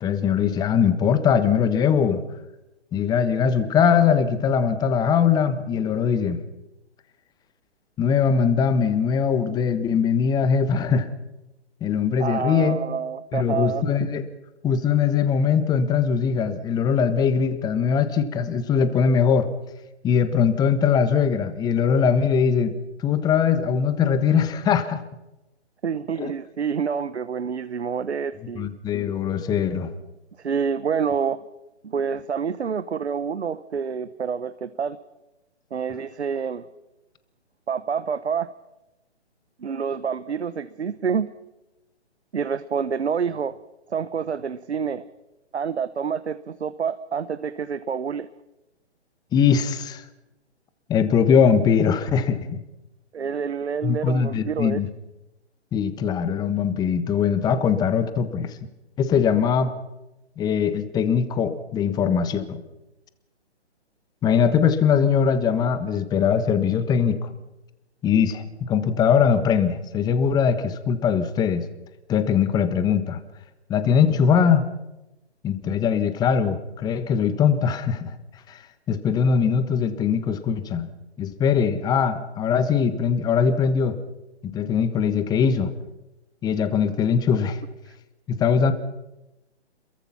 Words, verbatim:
Entonces el señor le dice, ah, no importa, yo me lo llevo. Llega, llega a su casa, le quita la manta a la jaula y el loro dice, nueva mandame, nueva burdel, bienvenida jefa. El hombre se ríe, pero justo en ese, justo en ese momento entran sus hijas. El loro las ve y grita, nuevas chicas, esto se pone mejor. Y de pronto entra la suegra y el loro la mira y dice, ¿tú otra vez aún no te retiras? Sí, sí, no, hombre, buenísimo, sí. Grosero, grosero. Sí, bueno, pues a mí se me ocurrió uno, que, pero a ver qué tal. Eh, dice, papá, papá, ¿los vampiros existen? Y responde, no, hijo, son cosas del cine. Anda, tómate tu sopa antes de que se coagule. Is, el propio vampiro. El, el, el era un vampiro, ¿eh? Sí, claro, era un vampirito. Bueno, te voy a contar otro, pues. Este se llama eh, el técnico de información. Imagínate, pues, que una señora llama desesperada al servicio técnico y dice, mi computadora no prende, estoy segura de que es culpa de ustedes. Entonces el técnico le pregunta, ¿la tiene enchufada? Entonces ella le dice, claro, cree que soy tonta. Después de unos minutos el técnico escucha, espere, ah, ahora sí, prendi- ahora sí prendió. Entonces el técnico le dice, ¿qué hizo? Y ella, conecté el enchufe. Estaba usando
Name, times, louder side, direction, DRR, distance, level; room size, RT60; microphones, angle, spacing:
voice 1, 0.0-2.2 2.9-6.4 8.0-11.1 11.8-12.8 13.3-14.2 14.6-19.5 20.0-22.7 23.0-25.0 26.2-26.3 28.6-29.9 49.3-50.0 50.9-52.6 53.8-54.9 55.7-58.6 59.0-59.7 60.4-62.6 64.2-67.3 68.0-71.6 72.1-73.2 73.7-74.7 75.4-78.1 78.5-78.6 78.9-80.9 81.2-84.0 84.5-85.7 86.4-87.6 88.3-88.7, left 7 dB, 10° left, 11 dB, 1.4 m, -21 dB
voice 2, 12.2-13.8 25.8-28.7 30.4-31.4 31.8-35.0 35.7-36.6 37.7-38.5 39.6-41.3 42.3-43.5 43.9-45.0 45.5-48.3 53.1-54.8, right 6 dB, 70° right, 13 dB, 1.2 m, -27 dB
27.5 x 22.5 x 5.8 m, 0.98 s
figure-of-eight pair, 140°, 34 cm